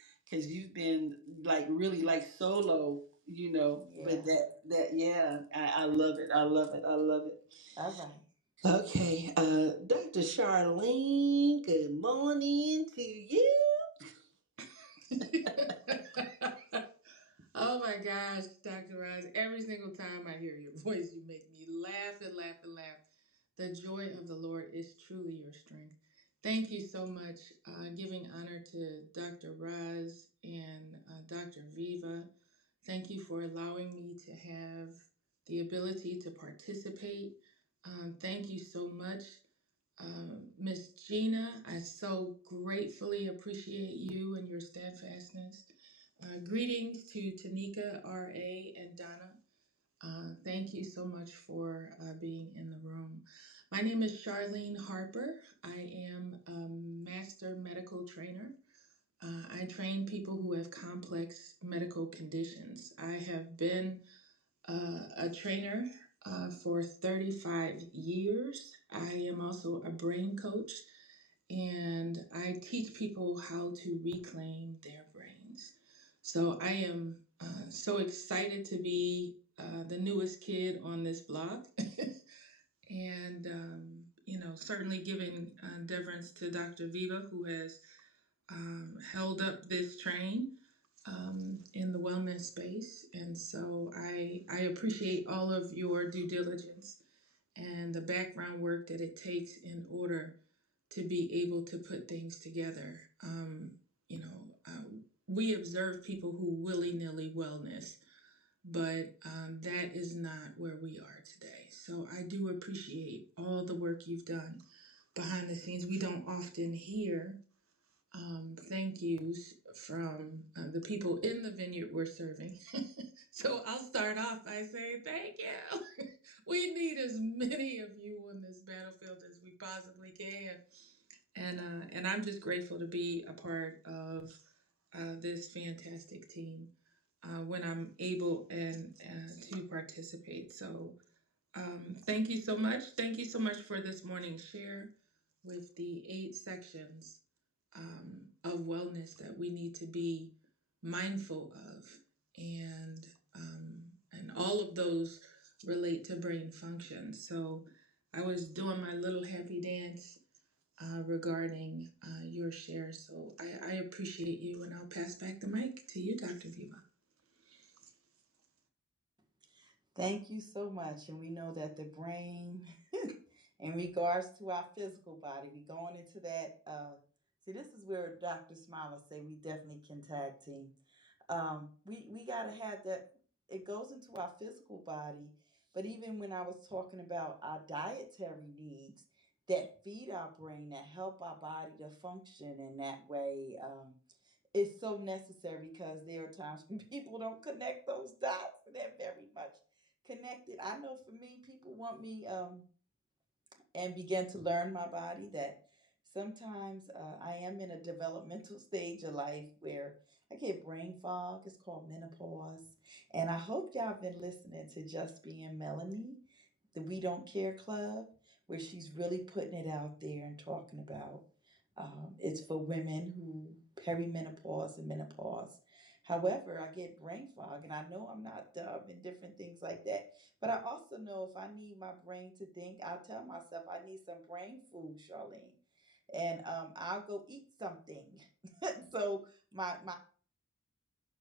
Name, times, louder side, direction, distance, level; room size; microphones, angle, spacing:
voice 1, 0.3-3.0 3.3-7.8 8.6-14.1, right 3 dB, 60° right, 1.1 m, -31 dB
voice 2, 3.7-4.3 7.8-8.2 169.5-177.0 177.5-183.0 183.5-185.3 185.7-188.9 189.5-193.9 194.5-199.5 200.0-202.6 203.7-205.5 206.1-209.9 210.3-216.5 216.7-218.0 218.5-221.2 221.5-235.5 235.9-238.3 238.6-239.9, right 1 dB, 20° right, 1.7 m, -41 dB
voice 3, 14.6-17.2 17.5-23.0 23.6-25.9 26.4-32.3 32.8-34.9 35.5-37.3 37.8-39.4 40.0-49.4 50.0-58.5 59.2-64.3 64.6-71.2 71.5-79.3 79.6-82.6 82.9-88.1 88.5-90.5 91.0-96.9 97.5-100.3 100.9-103.7 104.1-105.0 105.3-108.3 108.6-117.3 118.1-130.9 131.3-134.4 134.9-136.7 137.2-140.9 141.5-144.9 145.4-147.1 147.7-150.3 150.8-152.0 152.3-157.6 158.1-160.2 160.8-166.8 167.5-167.6, right 1 dB, 90° right, 1.8 m, -39 dB
11.5 x 4.7 x 4.9 m
head